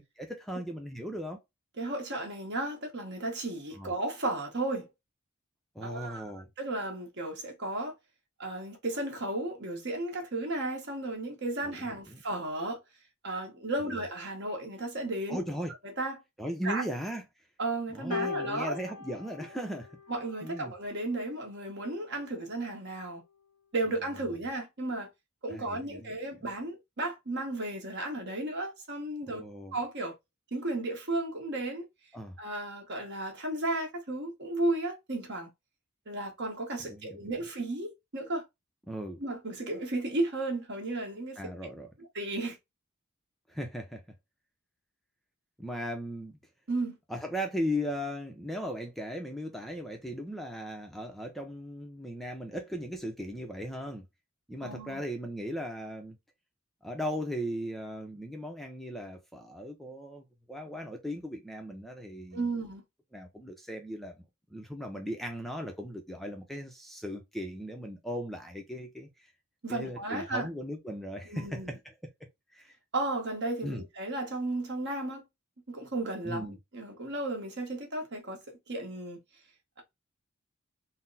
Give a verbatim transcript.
Giải thích hơn cho mình hiểu được hông? Cái hội chợ này nhá, tức là người ta chỉ Ờ. có phở thôi. À, Ồ! tức là, kiểu, sẽ có, ờ, cái sân khấu biểu diễn các thứ này, xong rồi những cái gian Hiểu, hàng hiểu. phở, ờ, lâu đời Ừm. ở Hà Nội người ta sẽ đến, Ôi trời! người ta Trời, vui bán quá vậy! ờ, người ta bán Ôi, ở mình nghe đó, là thấy xong hấp dẫn rồi đó. mọi người tất cả Ừm. mọi người đến đấy, mọi người muốn ăn thử gian hàng nào đều được ăn thử Ồ! nha. Nhưng mà cũng À, có hiểu, những hiểu, cái hiểu. bán bát mang về rồi là ăn ở đấy nữa. Xong rồi cũng Ồ! có, kiểu, chính quyền địa phương cũng đến, Ờ. ờ, gọi là, tham gia các thứ cũng vui á. Thỉnh thoảng là còn có cả sự Hiểu, kiện hiểu, miễn hiểu. phí nữa cơ. Ừ. Nhưng mà, ừ, sự kiện miễn phí thì ít hơn, hầu như là những cái sự À, kiện rồi, rồi. đắt tiền. Mà, ừm, Ừm. ờ, thật ra thì, ờ, nếu mà bạn kể, bạn miêu tả như vậy thì đúng là ở ở trong miền Nam mình ít có những cái sự kiện như vậy hơn. Nhưng mà Ờ. thật ra thì mình nghĩ là ở đâu thì, ờ, những cái món ăn như là phở của quá quá nổi tiếng của Việt Nam mình á, thì Ừm. lúc nào cũng được xem như là lúc nào mình đi ăn nó là cũng được gọi là một cái sự kiện để mình ôn lại cái cái Văn cái truyền hóa thống ha. của nước mình rồi. Ừm. Ờ, gần đây thì mình Ừm. thấy là trong trong Nam á, cũng không gần lắm, Ừm. nhưng mà cũng lâu rồi mình xem trên TikTok thấy có sự kiện, ờ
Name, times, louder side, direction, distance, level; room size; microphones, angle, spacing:
voice 1, 0.0-1.4 3.7-3.9 5.7-6.5 11.8-12.2 13.8-13.9 15.3-15.7 16.4-17.2 17.9-20.0 20.4-20.7 24.3-24.4 25.5-26.1 29.3-29.8 32.1-32.4 36.9-37.2 38.9-39.2 41.4-41.9 43.5-44.0 45.6-46.4 47.1-54.1 54.5-56.2 56.8-62.5 63.1-64.2 64.5-69.3 69.7-71.9 72.5-72.8 73.6-73.8 76.2-76.6, equal, ahead, 0.6 m, -37 dB
voice 2, 1.8-4.9 5.8-6.2 6.6-7.9 8.4-12.8 13.2-15.4 16.0-16.2 16.6-16.8 17.6-18.7 20.1-23.2 23.7-25.1 25.4-29.4 29.7-30.1 30.5-31.9 32.4-35.5 36.1-38.4 39.2-41.4 42.0-42.6 46.7-47.0 54.6-55.0 62.3-62.8 69.6-70.5 71.3-71.7 72.9-75.2 75.7-76.5 76.7-79.2, right 2 dB, 55° right, 1.4 m, -34 dB
sound 1, 18.1-20.6 21.6-21.8, left 5 dB, 80° left, 0.7 m, -39 dB
4.0 x 2.1 x 4.0 m
head